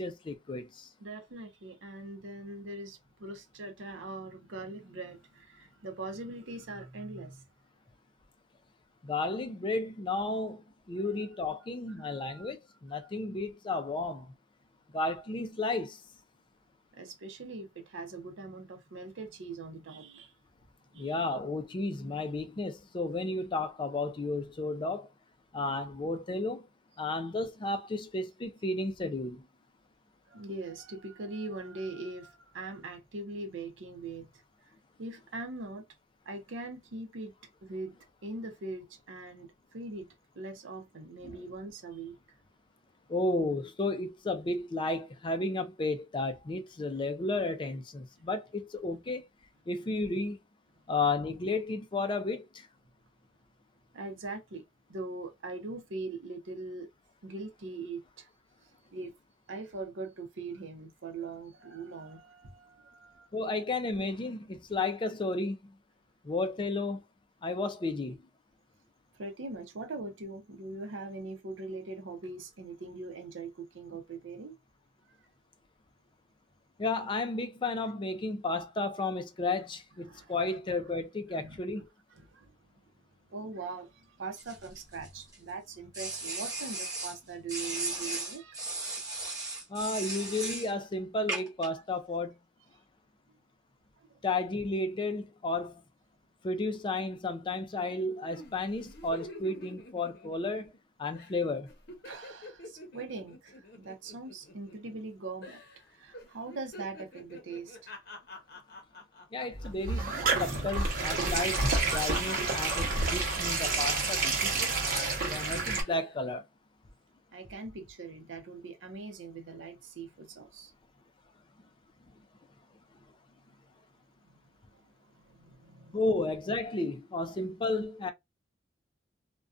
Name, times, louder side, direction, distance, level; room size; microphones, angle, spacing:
voice 1, 0.0-0.9 9.0-14.3 14.9-16.0 21.0-25.1 25.5-26.7 27.0-29.5 41.2-41.4 43.1-49.3 49.7-50.4 50.9-52.7 63.3-65.7 66.2-67.0 67.4-68.2 76.8-81.9 89.7-92.4 94.2-95.8 96.4-100.7 101.0-101.7 109.3-110.1 110.4-116.5 125.9-128.1, left 2 dB, 25° left, 0.4 m, -33 dB
voice 2, 1.0-7.4 12.0-12.5 16.9-20.3 20.9-21.3 30.3-34.3 35.0-35.9 36.3-37.3 37.6-37.9 38.2-40.1 40.4-42.2 53.9-54.6 54.9-56.9 57.2-58.3 58.9-59.1 59.5-63.3 69.2-74.6 80.0-80.6 81.3-81.8 82.1-82.5 83.3-88.6 88.9-89.2 93.3-93.4 94.0-94.1 102.0-105.6 105.9-107.9 117.3-120.7 124.2-124.4 124.7-124.8 125.2-126.0, right 3 dB, 85° right, 0.6 m, -42 dB
putting on deodourant, 84.4-85.4 85.9-87.2 87.5-90.7 91.3-91.7, right 3 dB, 20° right, 0.7 m, -36 dB
sound 1, 98.3-100.8 101.1-101.4 101.7-105.1 105.4-105.8 106.1-110.2 110.5-110.6 111.1-115.2 115.7-116.1, left 2 dB, 55° left, 0.7 m, -46 dB
sound 2, 109.5-115.8, right 3 dB, 50° right, 0.8 m, -29 dB
2.4 x 2.2 x 2.3 m
head